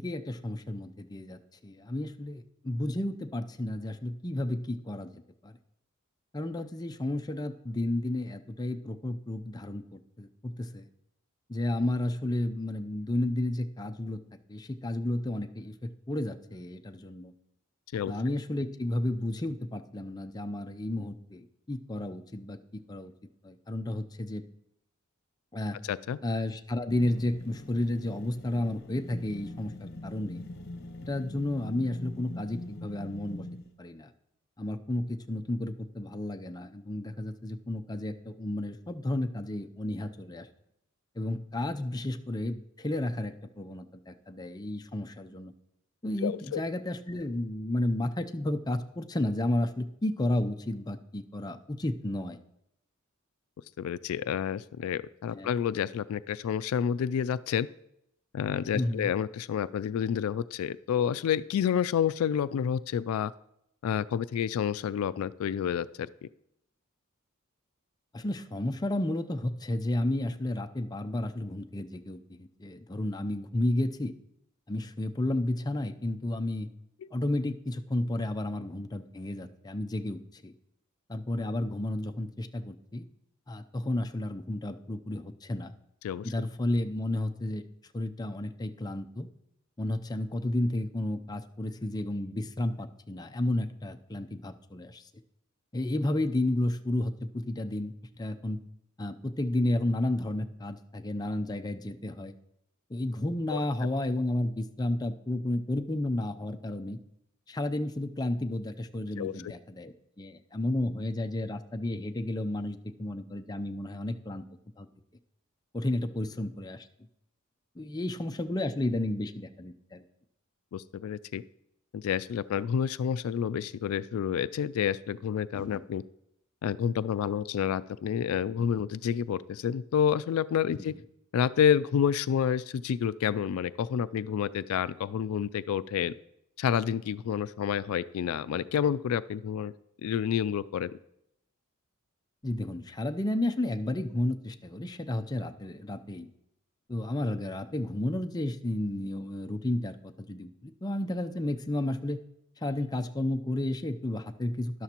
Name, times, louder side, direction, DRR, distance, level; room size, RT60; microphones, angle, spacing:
voice 1, 0.0-5.1 5.4-5.5 6.3-10.9 11.5-14.2 14.5-17.3 18.1-23.1 23.4-24.4 25.5-25.8 26.2-30.4 31.0-33.5 33.8-34.1 34.6-40.5 41.2-45.5 46.0-52.4 55.3-55.5 58.7-59.1 68.1-74.1 74.7-76.7 77.1-80.5 81.1-83.1 83.5-85.7 86.2-87.6 87.9-89.3 89.8-95.0 95.7-97.9 98.2-98.6 99.0-102.3 102.9-107.0 107.5-114.4 114.8-114.9 115.7-116.9 117.8-120.0 125.6-125.8 142.4-146.3 146.9-152.2 152.6-154.8, left 1 dB, 20° left, 7 dB, 0.5 m, -32 dB
voice 2, 25.9-26.2 46.2-46.6 53.8-57.7 58.3-63.3 63.8-66.1 86.0-86.3 103.5-103.6 109.2-109.5 120.7-121.4 121.9-126.0 126.6-130.9 131.3-136.1 136.6-139.7 140.0-140.9, left 8 dB, 85° left, 16 dB, 0.3 m, -29 dB
sound 1, 26.9-33.7, left 1 dB, 50° left, 1.0 m, -43 dB
12.5 x 11.5 x 2.9 m, 0.79 s
head